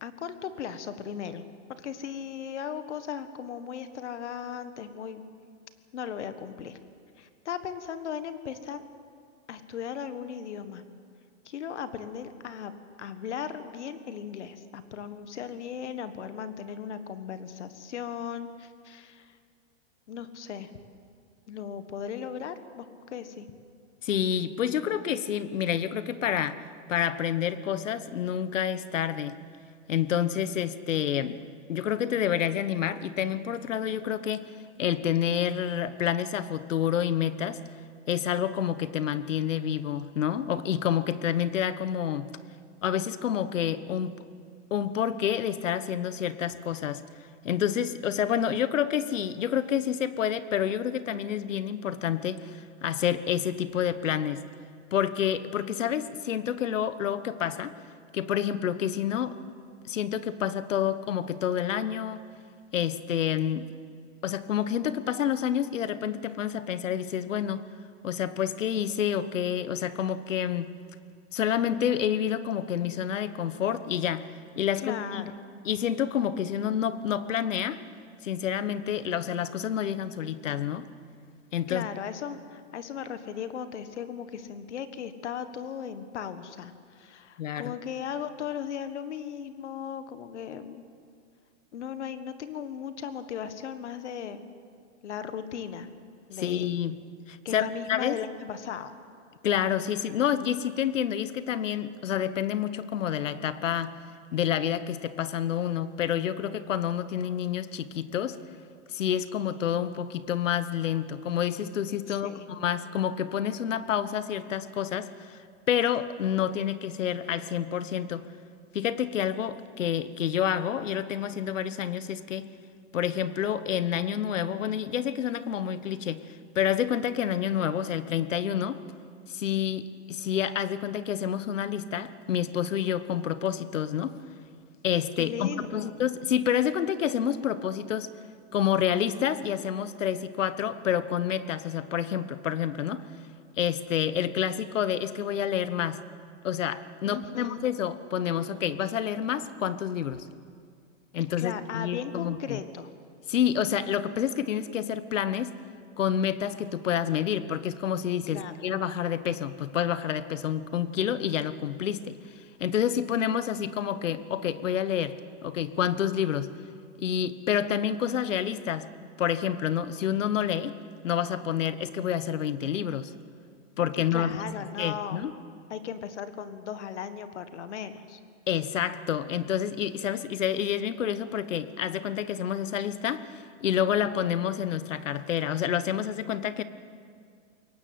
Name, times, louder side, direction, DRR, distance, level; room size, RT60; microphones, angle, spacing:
voice 1, 0.0-1.4 1.7-5.2 5.9-6.8 7.2-8.8 9.5-10.8 11.4-12.7 13.0-19.4 20.1-20.7 21.5-23.5 74.8-75.3 81.7-90.8 91.7-94.4 95.0-95.9 96.3-96.6 97.4-98.9 112.1-112.5 135.2-135.9 147.0-147.6 151.4-152.9 158.3-158.5 173.9-175.2 175.7-178.2, left 8 dB, 65° left, 11 dB, 1.6 m, -37 dB
voice 2, 24.0-26.6 26.9-29.4 29.9-31.4 31.7-34.5 34.8-37.6 38.1-42.3 42.8-44.1 44.7-47.0 47.4-54.4 54.9-57.7 58.1-59.4 59.9-62.2 62.7-63.7 64.2-67.6 68.0-70.7 71.3-74.2 74.6-75.3 75.6-77.8 78.2-80.9 81.5-81.9 87.4-87.7 96.4-97.0 97.3-98.2 99.4-103.9 104.3-108.4 108.9-115.4 115.7-118.3 118.7-122.5 122.9-128.8 129.3-134.1 134.8-138.1 138.5-143.1 143.6-146.0 146.4-150.3 151.1-152.6 153.3-155.6 156.0-166.5 167.0-170.7 171.0-173.1 173.8-174.4 174.8-175.3 178.5-186.6, left 9 dB, 85° left, 14 dB, 1.3 m, -28 dB
22.0 x 18.5 x 7.8 m, 2.2 s
supercardioid pair, 175°, 37 cm